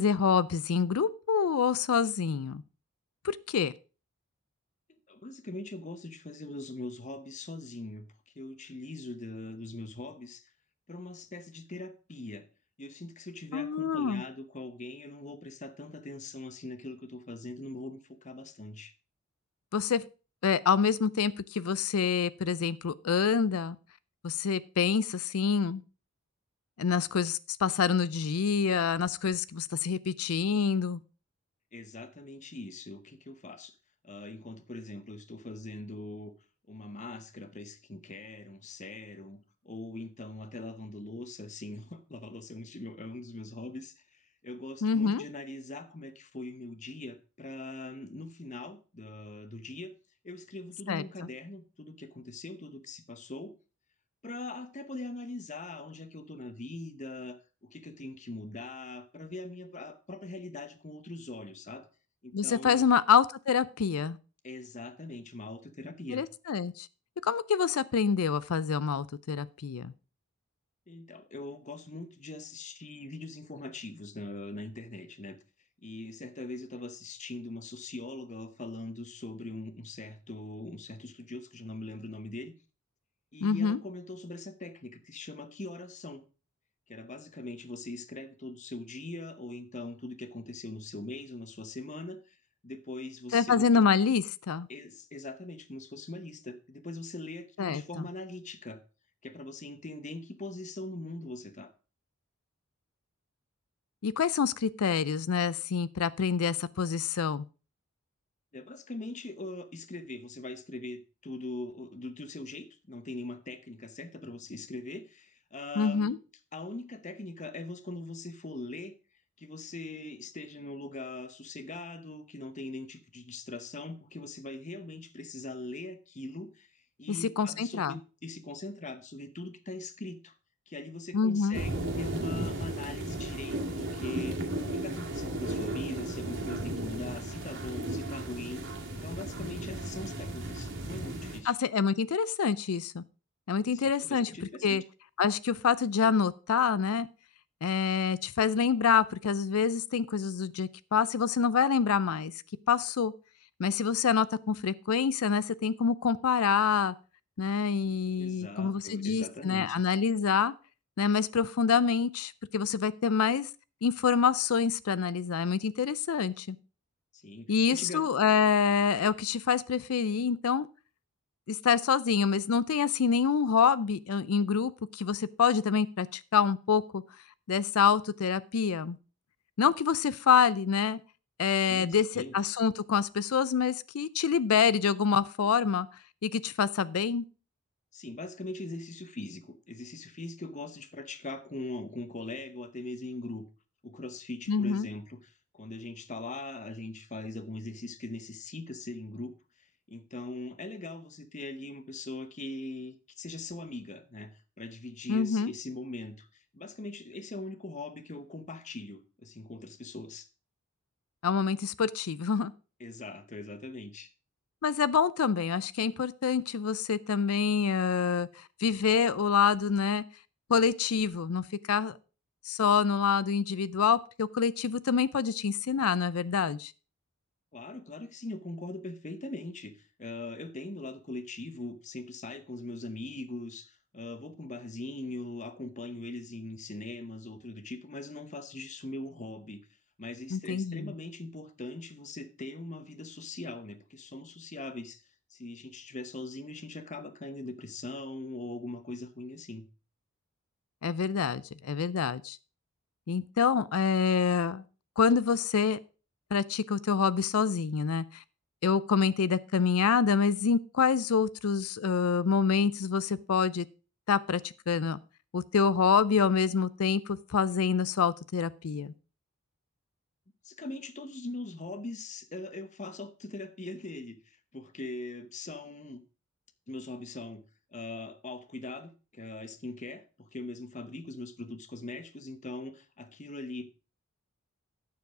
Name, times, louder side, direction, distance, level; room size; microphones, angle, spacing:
voice 1, 0.0-2.6 3.2-3.7 13.5-14.2 19.7-20.0 20.4-23.8 24.2-25.8 26.8-31.0 44.8-45.2 50.9-51.3 62.3-64.2 66.1-66.9 67.2-69.9 83.4-83.8 93.3-94.7 97.6-98.1 104.0-107.4 115.8-116.2 127.1-127.9 131.1-131.6 141.5-143.0 143.5-144.3 144.6-144.8 145.2-147.1 147.6-152.3 152.7-153.1 153.6-156.9 157.4-160.5 161.0-163.5 163.8-166.6 167.5-170.7 171.5-177.0 177.5-179.0 179.6-181.0 181.4-185.9 186.2-187.2 194.5-194.9 205.1-205.5 211.2-212.5 214.6-218.3 218.6-220.0 220.5-222.0 222.5-226.7 240.3-240.9 250.8-252.4 253.1-254.6 255.0-255.8 256.3-258.0 258.6-263.7 264.1-265.0 265.3-268.9, left 6 dB, 90° left, 0.5 m, -26 dB
voice 2, 5.1-8.1 8.4-10.4 10.9-12.5 12.8-18.9 31.7-33.7 34.0-36.3 36.7-43.9 44.4-49.9 50.2-53.6 54.2-61.9 62.2-62.9 64.4-66.3 70.9-75.4 75.8-82.5 83.3-86.2 86.9-92.4 92.6-93.6 94.7-98.8 99.2-101.7 108.5-116.2 116.5-118.9 119.4-126.7 127.0-130.3 130.7-141.6 143.7-144.8 158.2-159.8 167.2-168.1 181.7-182.3 187.9-193.5 193.8-199.4 199.9-206.3 206.5-210.3 212.8-214.1 227.5-239.6 240.0-245.0 245.3-249.7 270.4-276.0 276.7-277.4 277.7-283.7, left 2 dB, 35° left, 0.9 m, -41 dB
sound 1, 131.5-141.4, right 1 dB, 60° right, 2.0 m, -35 dB
9.4 x 6.9 x 4.9 m
head